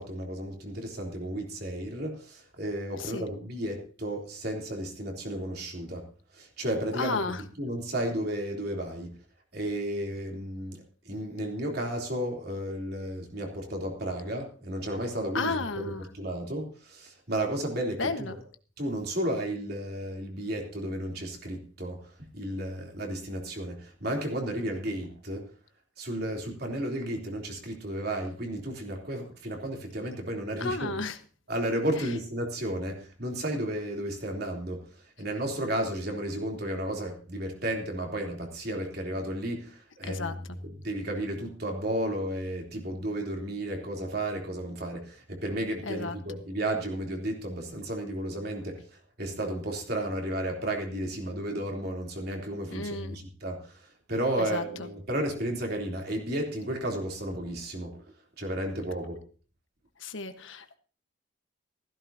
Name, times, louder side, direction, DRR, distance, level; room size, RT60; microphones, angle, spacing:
voice 1, 0.0-6.0 6.3-9.2 9.5-18.4 18.8-25.5 26.0-31.0 31.5-58.0 58.4-59.2, right 1 dB, 50° right, 1 dB, 3.5 m, -33 dB
voice 2, 7.0-7.4 15.3-16.0 18.0-18.4 30.6-31.1 40.1-40.3 45.9-46.2 52.7-53.2 54.5-54.6 60.0-60.8, left 3 dB, 85° left, 8 dB, 1.4 m, -32 dB
16.0 x 15.0 x 2.8 m, 0.38 s
head